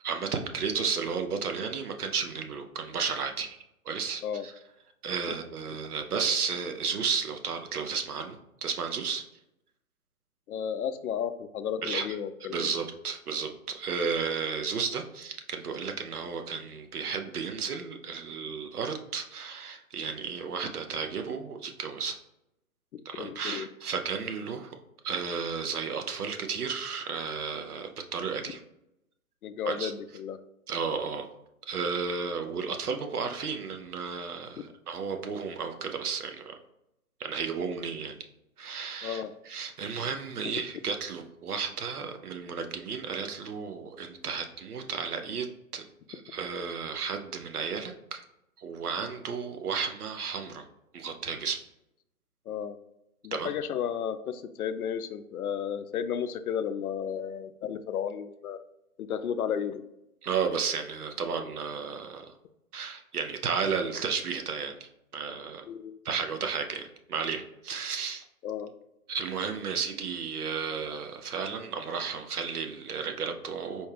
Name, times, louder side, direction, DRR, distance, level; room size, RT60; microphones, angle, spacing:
voice 1, 0.0-3.6 3.8-4.5 5.0-9.2 11.8-12.0 12.5-22.2 23.0-24.7 25.0-28.6 29.7-29.9 30.7-31.3 31.7-36.6 37.2-38.2 38.6-45.5 45.7-45.8 46.1-48.2 48.6-50.6 50.9-51.6 53.3-53.5 60.2-62.3 62.7-65.6 66.0-68.2 69.1-73.9, right 5 dB, 85° right, 6 dB, 0.7 m, -33 dB
voice 2, 10.5-12.7 22.9-23.7 29.4-30.4 39.0-39.3 52.5-52.8 53.2-58.6 59.0-59.9 65.7-65.9 68.4-68.7, left 8 dB, 80° left, 11 dB, 0.5 m, -33 dB
4.3 x 2.3 x 3.3 m, 0.84 s
hypercardioid pair, 125°, 44 cm